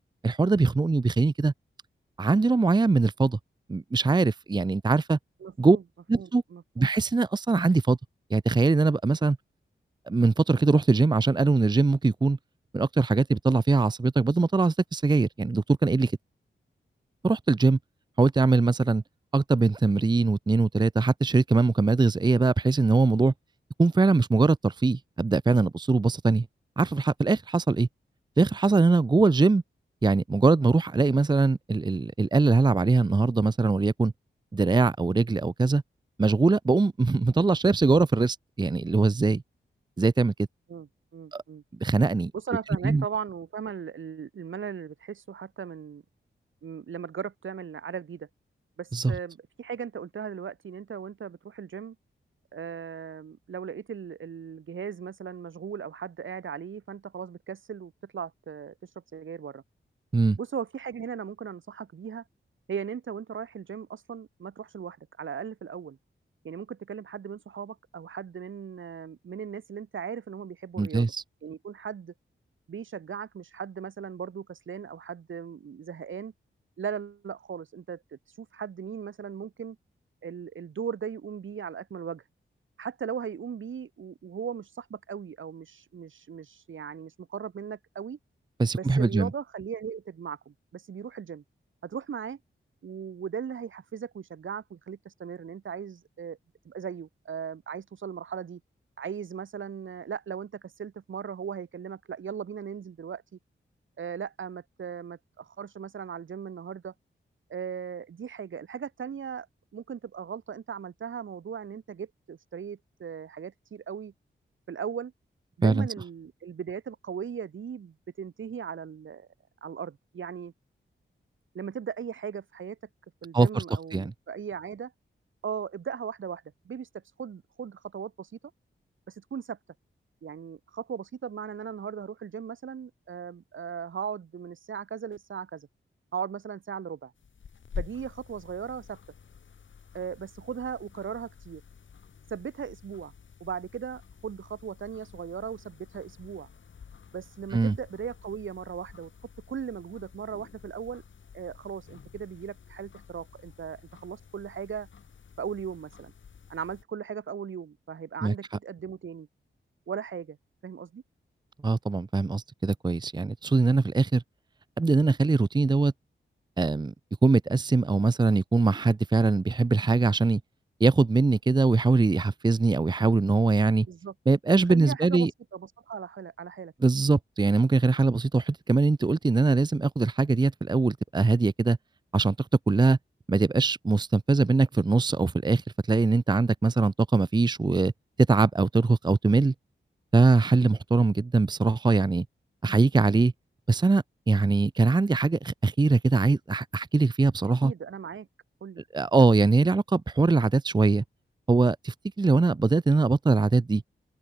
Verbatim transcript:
الحوار ده بيخنقني وبيخلّيني كده عندي نوع معيّن من الفَضا، م مش عارف، يعني أنتِ عارفة جوّه مفهوم، مفهوم، نَفْسه مفهوم. باحس إن أنا أصلًا عندي فَضا، يعني تخيّلي إن أنا أبقى مثلًا من فترة كده رُحت الgym عشان قالوا إن الgym ممكن يكون من أكتر الحاجات اللي بتطلّع فيها عصبيتك بدل ما تطلّع عصبيتك في السجاير، يعني الدكتور كان قايل لي كده. فرُحت الgym حاولت أعمل مثلًا أكتر من تمرين واتنين وتلاتة حتى اشتريت كمان مكملات غذائية بقى بحيث إن هو الموضوع يكون فعلًا مش مجرد ترفيه، أبدأ فعلًا أبُص له بصّة تانية. عارفة في الح في الآخر حصل إيه؟ في الآخر حصل إن أنا جوّه الgym يعني مجرد ما أروح ألاقي مثلًا ال ال الآلة اللي هالعب عليها النهارده مثلًا وليكن دراع أو رِجل أو كذا مشغولة، باقوم مطلّع شايب سيجارة في الwrist يعني اللي هو إزاي؟ إزاي تعمل كده؟ إمم، إمم، إمم. خنقني بُص أنا وتاني فاهماك يوم طبعًا وفاهمة ال ال الملل اللي بتحسّه حتى من م لمّا تجرّب تعمل عادة جديدة، بس بالضبط. ب في حاجة أنت قُلتها دلوقتي إن أنت وأنت بتروح الgym آمم، لو لقيت ال الجهاز مثلًا مشغول أو حد قاعد عليه، فأنت خلاص بتكسّل وبتطلع ت تشرب سجاير برّه. إمم. بُص هو في حاجة هنا أنا ممكن أنصحك بيها، هي إن أنت وأنت رايح الgym أصلًا ما تروحش لوحدك، على الأقل في الأول. يعني ممكن تكلم حد من صحابك أو حد من من الناس اللي أنت عارف إن هُم بيحبوا الرياضة، ممتاز. يعني يكون حد بيشجّعك مش حد مثلًا برضه كسلان أو حد م زهقان، لا، لا، لأ خالص، أنت ت تشوف حد مين مثلًا ممكن ال الدور ده يقوم بيه على أكمل وجه، حتى لو هيقوم بيه و وهو مش صاحبك أوي أو مش مش مش يعني مش مُقرّب منّك أوي، بس يكون بس بيحب الgym. الرياضة خلّيها هي اللي تجمعكم، بس بيروح الgym، هتروح معاه و وده اللي هيحفّزك ويشجّعك ويخلّيك تستمر، إن أنت عايز آآ تبقى زيه، آآ عايز توصل للمرحلة دي، عايز مثلًا لأ، لو أنت كسّلت في مرّة هو هيكلّمك لأ، يالّا بينا ننزل دلوقتي، آآ لأ، ما ت ما تتأخّرش مثلًا على الgym النهارده، آآ دي حاجة. الحاجة التانية ممكن تبقى غلطة أنت عملتها، موضوع إن أنت جِبت واشتريت آه، حاجات كتير أوي في الأول، دايمًا فعلًا صح. ال البدايات القوية دي بتنتهي على ال على الأرض، يعني لمّا تبدأ أي حاجة في حياتك في أوفّر الgym طاقتي أو يعني. في أي عادة، آه، ابدأها واحدة، واحدة baby steps خُد خُد خطوات بسيطة بس تكون ثابتة، يعني خطوة بسيطة بمعنى إن أنا النهارده هاروح الgym مثلًا آمم، آآ، هاقعد من الساعة كذا للساعة كذا، هاقعد مثلًا ساعة إلّا ربع، فدي خطوة صغيرة ثابتة، آآ، بس خُدها وكررها كتير، ثبّتها أسبوع، وبعد كده خُد خطوة تانية صغيرة وثبّتها أسبوع. بس لمّا إمم. تبدأ بداية قوية مرّة واحدة وتحط كل مجهودك مرّة واحدة في الأول، آآ خلاص أنت كده بييجي لك حالة احتراق، أنت أنت خلّصت كل حاجة في أول يوم مثلًا، أنا عملت كل حاجة في أول يوم، فهيبقى معاكِ عندك إيه حق. تقدّمه تاني؟ ولا حاجة، فاهم قصدي؟ آه طبعًا فاهم قصدِك كده كويس، يعني تقصدي إن أنا في الآخر أبدأ إن أنا أخلّي روتيني دوّة آمم، يكون متقسّم أو مثلًا يكون مع حد فعلًا بيحب الحاجة عشان ي ياخد منّي كده ويحاول يحفّزني أو يحاول إن هو يعني بالضبط، ما يبقاش وتخلّيها بالنسبة حاجة لي بسيطة، بسّطها على حالك على حالك يعني. بالضبط، يعني ممكن أخلّيها حاجة بسيطة وحتّة كمان أنتِ قُلتِ إن أنا لازم آخُد الحاجة ديّة في الأول تبقى هادية كده عشان طاقتك كلّها ما تبقاش مستنفذة منّك في النُص أو في الآخر، فتلاقي إن أنت عندك مثلًا طاقة ما فيش وتتعب أو ترهق أو تِمِل، ده حَل محترم جدًا بصراحة يعني أحييكِ عليه، بس أنا يعني كان عندي حاجة أخ أخيرة كده عايز أح أحكي لِك فيها بصراحة أكيد أنا معاك، قُل لي. آه، يعني هي ليها علاقة بحوار العادات شوية، هو تفتكري لو أنا بدأت إن أنا أبطّل العادات دي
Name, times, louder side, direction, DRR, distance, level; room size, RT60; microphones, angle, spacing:
voice 1, 0.2-1.5 2.2-3.4 3.7-5.2 5.6-5.8 6.1-6.4 6.8-8.0 8.3-9.4 10.1-12.4 12.7-16.1 17.2-17.8 18.2-19.0 19.3-23.3 23.8-26.5 26.8-27.9 28.4-29.6 30.0-34.1 34.5-35.8 36.2-39.4 40.0-40.3 41.3-41.4 41.8-42.3 42.8-43.1 48.9-49.1 60.1-60.4 70.8-71.2 88.6-89.3 115.6-115.9 123.3-123.6 123.9-124.1 147.5-147.7 158.2-158.3 161.6-164.2 164.8-165.9 166.6-166.9 167.2-170.4 170.8-173.9 174.3-175.3 176.8-181.8 182.1-182.4 182.7-183.0 183.3-187.9 188.3-189.5 190.1-192.3 192.6-193.3 193.7-197.7 198.9-201.0 201.5-203.8, right 3 dB, 20° right, 0.6 m, -22 dB
voice 2, 5.4-5.8 6.1-6.9 40.7-41.6 42.3-46.0 46.6-48.3 48.8-51.9 52.5-59.6 60.4-62.2 62.7-66.0 66.4-71.1 71.4-72.1 72.7-76.3 76.8-78.0 78.4-79.8 80.2-82.2 82.8-88.2 88.8-91.4 91.8-92.4 92.8-96.4 96.6-98.6 99.0-103.4 104.0-106.9 107.5-109.5 109.7-114.1 114.7-115.1 115.6-119.3 119.6-120.5 121.5-122.8 123.2-124.9 125.4-126.9 127.2-128.3 129.1-129.6 130.2-135.7 136.1-137.1 137.8-139.0 139.9-141.6 142.3-143.1 143.4-146.5 147.1-149.1 149.5-151.0 151.3-154.9 155.4-156.1 156.5-159.3 159.9-160.4 160.6-161.0 173.9-174.1 174.7-176.7 197.6-198.3 198.6-198.8, right 7 dB, 75° right, 1.7 m, -37 dB
sound 1, 137.2-156.8, left 6 dB, 70° left, 5.6 m, -48 dB
open air
wide cardioid pair, 125°, 20 cm